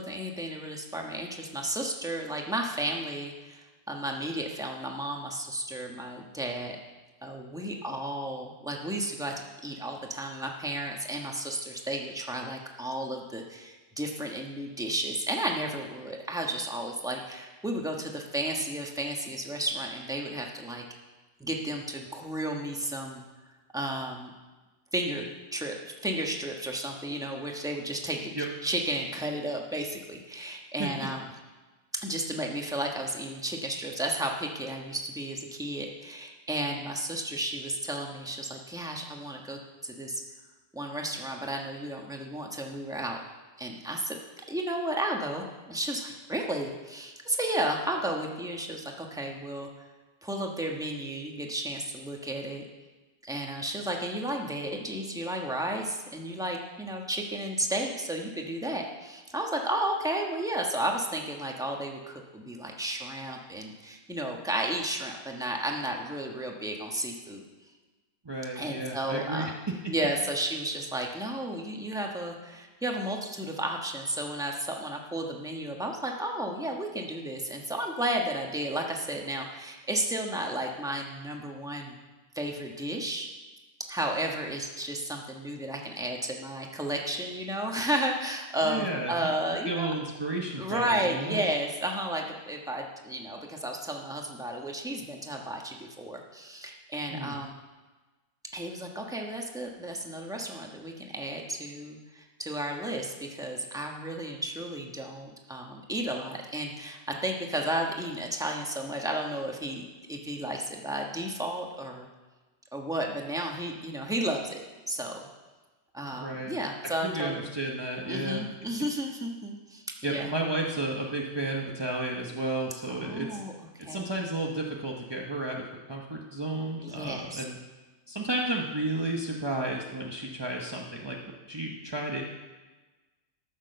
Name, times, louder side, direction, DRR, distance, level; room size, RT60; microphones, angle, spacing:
voice 1, 0.0-6.8 7.2-20.8 21.4-23.2 23.7-24.3 24.9-25.2 25.5-25.8 26.0-28.3 28.6-31.2 32.0-40.2 40.7-43.2 43.6-44.2 44.5-49.7 50.2-52.6 53.2-67.4 68.5-69.5 69.9-82.0 82.3-83.3 83.8-89.9 90.6-97.5 98.5-112.1 112.7-114.6 114.9-115.2 115.9-117.4 118.1-120.3 122.9-124.0 126.8-127.4, right 1 dB, 5° right, 1 dB, 0.9 m, -33 dB
voice 2, 68.2-69.5 88.6-89.3 89.6-91.4 97.1-97.4 116.1-116.6 117.0-118.4 120.0-123.4 123.8-127.6 128.1-131.2 131.5-132.2, right 2 dB, 30° right, -1 dB, 0.4 m, -32 dB
14.0 x 6.5 x 6.6 m, 1.2 s
omnidirectional pair, 2.0 m